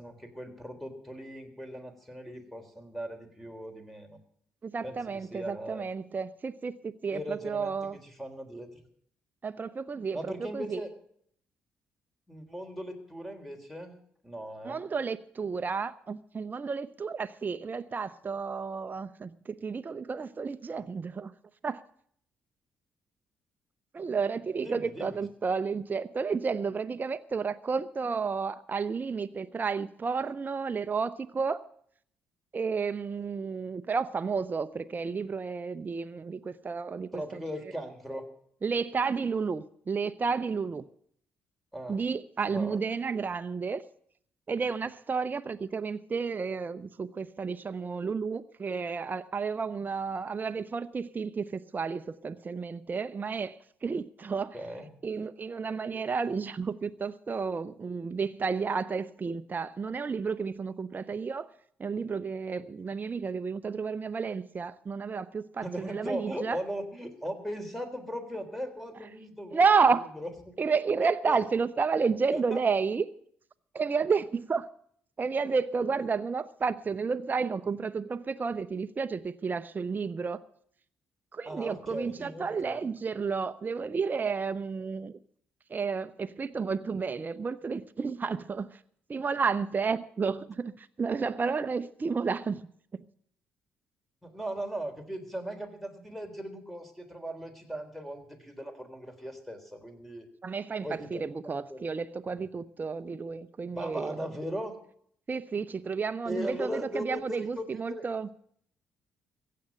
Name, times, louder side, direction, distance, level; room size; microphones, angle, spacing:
voice 1, 0.0-4.2 4.8-5.9 7.1-7.8 8.0-8.8 10.1-10.9 12.3-13.9 14.2-14.8 24.6-25.2 37.1-38.2 41.7-42.0 42.5-42.8 54.5-54.9 65.6-69.7 69.9-70.3 71.0-71.6 72.3-72.6 81.5-82.9 94.2-100.3 100.8-101.8 103.7-104.7 106.3-108.1, equal, ahead, 3.6 m, -38 dB
voice 2, 4.6-8.0 9.4-10.8 14.6-21.3 21.6-21.8 23.9-31.6 32.5-37.4 38.6-40.9 41.9-43.8 44.5-53.6 53.8-54.6 55.0-61.5 61.8-66.6 69.5-70.0 70.6-73.1 73.7-74.7 75.2-80.4 81.3-85.1 85.7-88.8 89.1-92.7 92.9-93.0 100.4-104.3 105.3-108.3, right 5 dB, 35° right, 0.7 m, -31 dB
15.5 x 7.7 x 8.8 m
hypercardioid pair, 45°, 5 cm